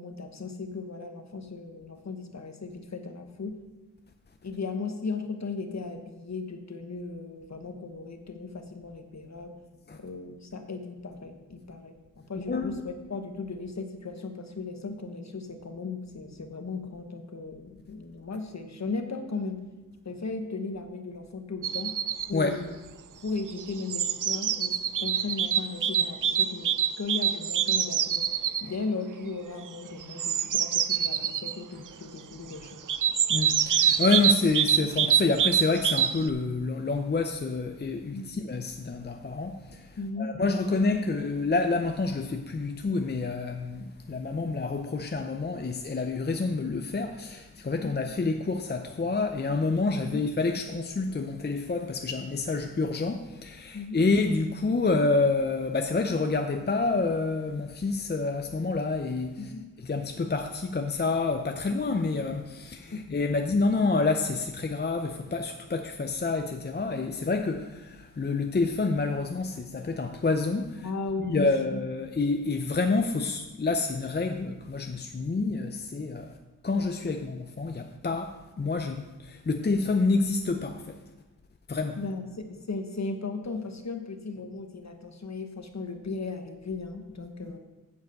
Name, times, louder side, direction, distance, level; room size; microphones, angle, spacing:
voice 1, 0.0-3.6 4.4-9.5 10.0-19.6 20.0-22.0 22.3-22.7 23.2-32.7 38.1-38.3 40.0-40.3 47.8-48.0 50.1-50.2 53.7-54.0 59.4-59.6 62.9-63.0 70.8-71.5 82.0-87.6, left 4 dB, 50° left, 1.2 m, -36 dB
voice 2, 12.5-12.8 22.3-22.6 33.3-59.5 59.8-70.9 71.3-76.4 76.6-81.0 81.7-82.0 87.4-87.5, left 3 dB, 30° left, 0.6 m, -28 dB
Blue Tit and Great Tit, 21.6-22.3 23.4-28.6 30.0-31.5 32.9-36.3, right 8 dB, 65° right, 0.5 m, -25 dB
9.5 x 4.9 x 7.6 m
wide cardioid pair, 75°, 34 cm